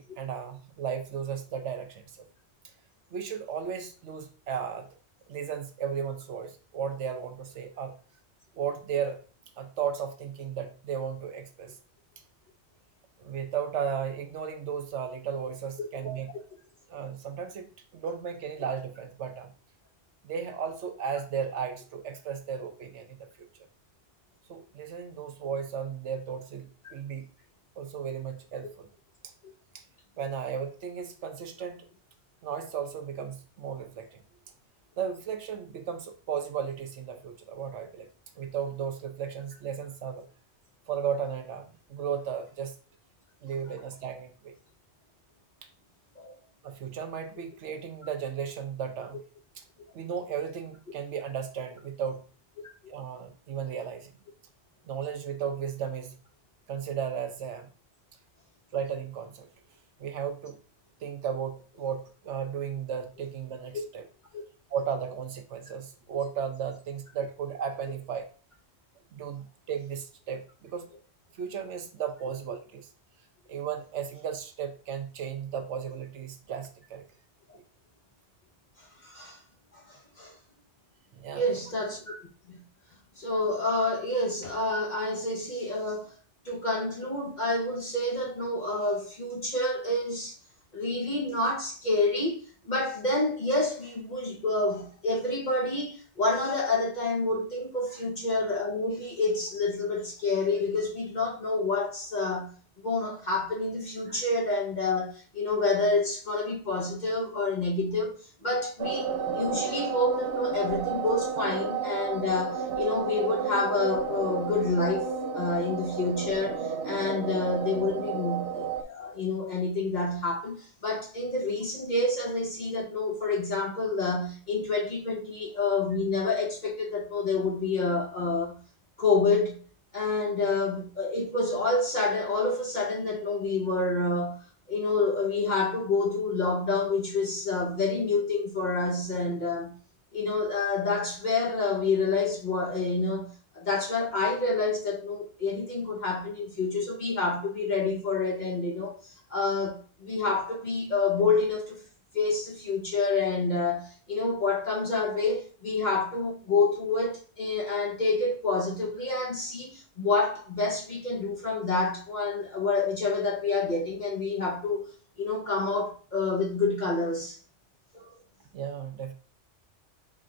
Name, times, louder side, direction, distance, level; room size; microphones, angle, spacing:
voice 1, 0.0-2.3 3.1-4.9 5.3-8.0 8.5-9.2 9.6-11.8 13.2-16.3 16.9-19.5 20.2-23.2 24.5-27.3 27.8-28.9 29.7-29.8 30.2-31.9 32.4-34.2 35.0-38.1 38.4-40.3 40.9-42.7 43.4-44.6 46.6-49.2 49.6-49.7 49.9-52.3 52.9-54.1 54.9-56.2 56.7-57.7 58.7-59.5 60.0-60.6 61.0-64.0 64.7-68.2 69.1-70.9 71.3-72.9 73.5-77.0 77.5-77.6 81.1-81.6 104.1-104.2 168.5-169.1, right 7 dB, 90° right, 1.0 m, -35 dB
voice 2, 79.0-79.4 79.7-80.3 81.3-82.2 82.5-82.6 83.2-86.1 86.4-90.3 90.7-102.5 102.8-115.1 115.3-128.6 129.0-129.6 129.9-139.7 140.1-151.8 152.1-164.9 165.2-167.4 167.9-168.1, left 3 dB, 45° left, 1.1 m, -28 dB
sound 1, 108.8-118.8, right 6 dB, 70° right, 0.8 m, -32 dB
4.5 x 2.5 x 4.3 m
omnidirectional pair, 1.2 m